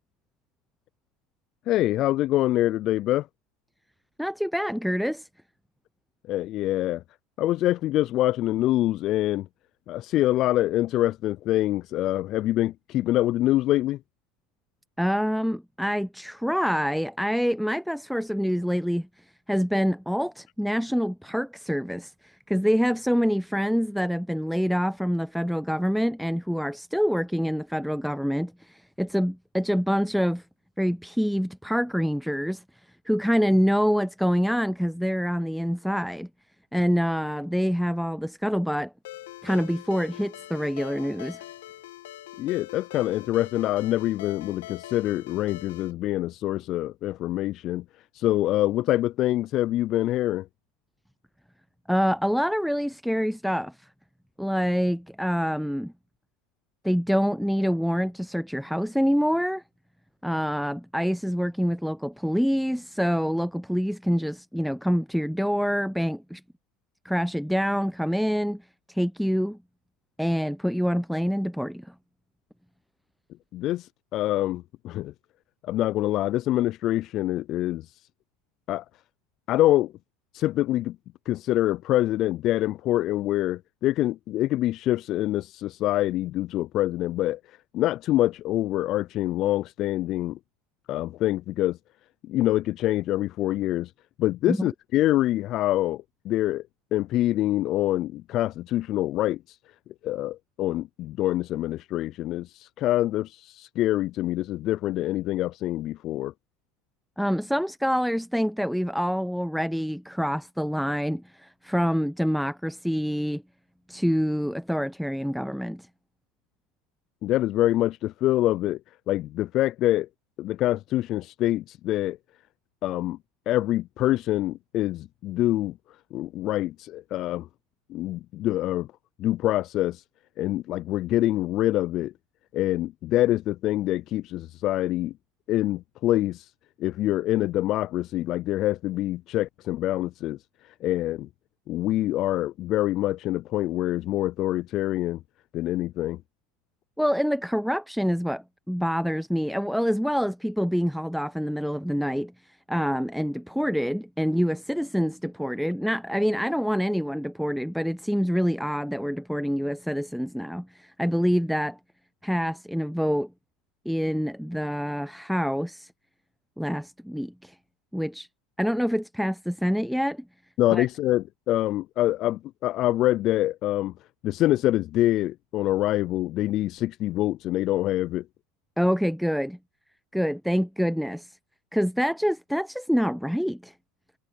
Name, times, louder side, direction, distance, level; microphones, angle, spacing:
voice 1, 1.7-3.3 6.3-7.0 7.4-9.5 9.9-14.0 42.4-47.9 48.1-50.5 73.5-75.1 75.6-78.0 78.7-78.8 79.5-79.9 80.3-81.0 81.3-90.4 90.9-91.8 92.2-93.9 94.2-96.6 96.9-99.6 100.0-106.3 117.2-118.8 119.1-120.1 120.4-122.2 122.8-123.2 123.5-125.8 126.1-127.5 127.9-128.9 129.2-130.0 130.4-132.1 132.5-135.1 135.5-136.5 136.8-141.3 141.7-145.2 145.5-146.2 170.6-173.9 174.2-178.2, left 15 dB, 50° left, 0.4 m, -25 dB
voice 2, 4.2-5.3 15.0-19.1 19.5-30.4 30.8-32.6 33.1-36.3 36.7-38.9 39.4-41.4 51.9-53.9 54.4-55.9 56.8-59.6 60.2-66.4 67.0-68.6 68.9-69.6 70.2-71.9 94.5-94.7 107.2-113.4 113.9-115.9 147.0-152.3 152.7-161.8 162.2-163.3 163.9-165.9 166.6-167.6 167.9-168.3 168.6-170.2 170.7-170.9 178.8-179.6 180.1-181.4 181.7-183.7, equal, ahead, 0.7 m, -26 dB
Ringtone, 39.0-45.9, left 15 dB, 75° left, 2.4 m, -42 dB
hypercardioid pair, 85°, 0 cm